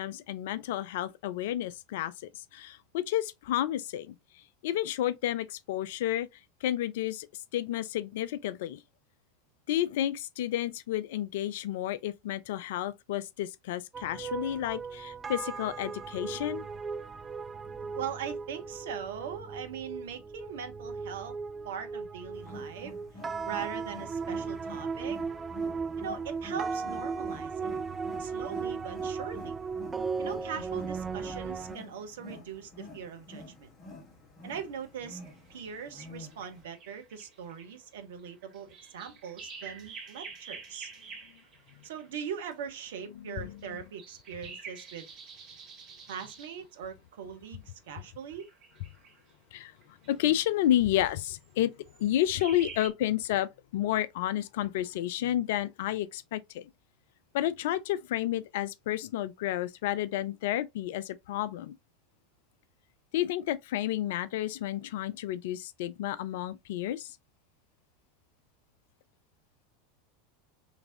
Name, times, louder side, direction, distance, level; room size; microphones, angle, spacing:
voice 1, 0.0-4.2 4.6-6.3 6.6-7.3 7.5-8.8 9.7-16.6 43.2-43.8 49.5-49.7 50.1-51.7 52.0-56.7 57.3-61.7 63.1-67.2, left 13 dB, 60° left, 0.3 m, -31 dB
sound 1, 13.9-31.8, right 5 dB, 20° right, 0.4 m, -37 dB
voice 2, 17.9-21.3 21.6-22.9 23.5-25.2 26.0-27.7 28.2-29.5 30.2-33.7 34.4-35.2 35.5-40.9 41.8-45.1 46.1-48.5, right 7 dB, 60° right, 0.9 m, -41 dB
Wild animals, 22.3-36.6, left 1 dB, 20° left, 1.7 m, -49 dB
sound 2, 34.7-42.5 43.4-46.6 48.0-49.3 49.8-50.2 51.2-51.5 51.9-52.9, right 5 dB, 40° right, 1.8 m, -48 dB
3.9 x 3.3 x 2.7 m
figure-of-eight pair, 80°, 0 cm